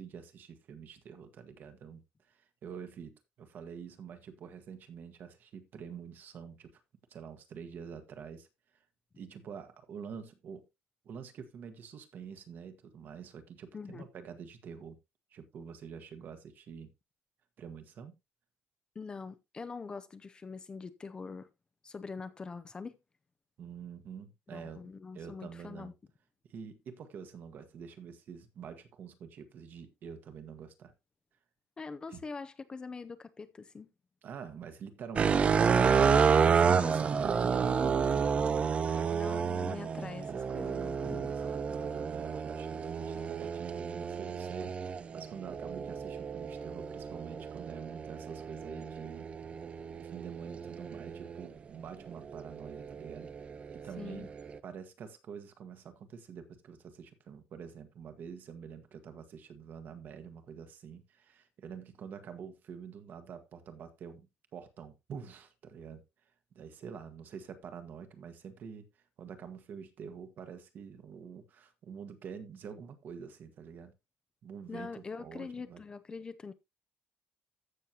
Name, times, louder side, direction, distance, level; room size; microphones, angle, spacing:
voice 1, 0.0-6.8 7.1-8.5 8.7-8.8 9.2-10.6 11.0-15.0 15.3-16.9 17.6-18.1 23.6-25.9 26.5-30.9 32.1-32.2 34.2-38.1 38.9-39.2 41.1-49.3 50.0-53.3 53.7-54.3 54.6-64.3 64.5-66.0 66.5-68.9 69.2-73.9 74.4-75.8, right 7 dB, 50° right, 1.4 m, -47 dB
voice 2, 18.9-21.5 21.8-23.0 24.5-25.9 31.8-33.9 36.7-38.2 39.1-41.3 54.0-54.3 74.7-76.5, left 4 dB, 20° left, 0.6 m, -43 dB
sound 1, 35.2-51.5 52.1-54.6, right 6 dB, 30° right, 0.5 m, -30 dB
14.5 x 6.4 x 2.8 m
cardioid pair, 170°, 4 cm